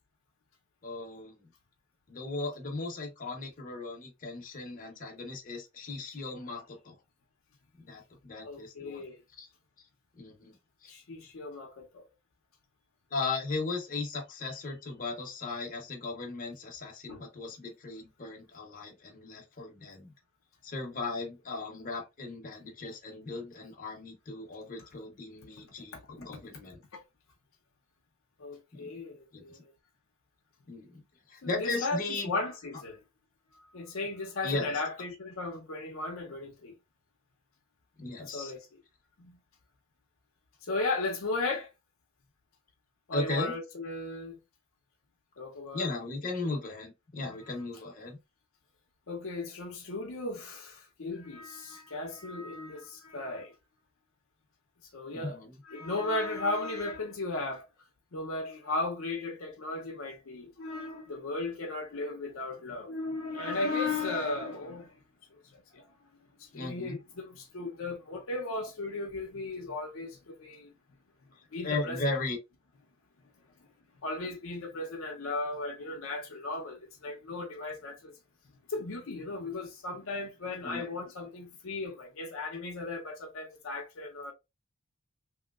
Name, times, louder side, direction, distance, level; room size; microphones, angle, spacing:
voice 1, 0.8-1.4 2.1-6.9 7.8-9.0 9.4-9.5 10.2-10.5 10.8-10.9 13.1-20.1 20.6-26.8 28.7-28.9 29.3-29.4 30.7-31.0 31.3-32.3 34.4-34.8 38.0-38.5 43.1-43.6 45.7-48.2 55.1-55.6 66.5-67.0 71.6-72.4 80.6-80.9, left 3 dB, 40° left, 0.8 m, -37 dB
voice 2, 8.4-9.2 10.9-12.0 17.1-17.2 25.9-26.3 26.9-27.0 28.4-29.7 31.4-33.0 33.7-36.7 38.2-38.7 39.2-39.4 40.6-41.7 43.1-44.4 45.4-45.9 47.2-47.4 49.1-53.5 54.9-55.4 55.6-57.6 58.1-65.0 65.3-65.8 66.4-70.7 71.5-72.0 74.0-78.1 78.7-84.3, left 2 dB, 70° left, 0.6 m, -36 dB
3.0 x 2.7 x 2.3 m
head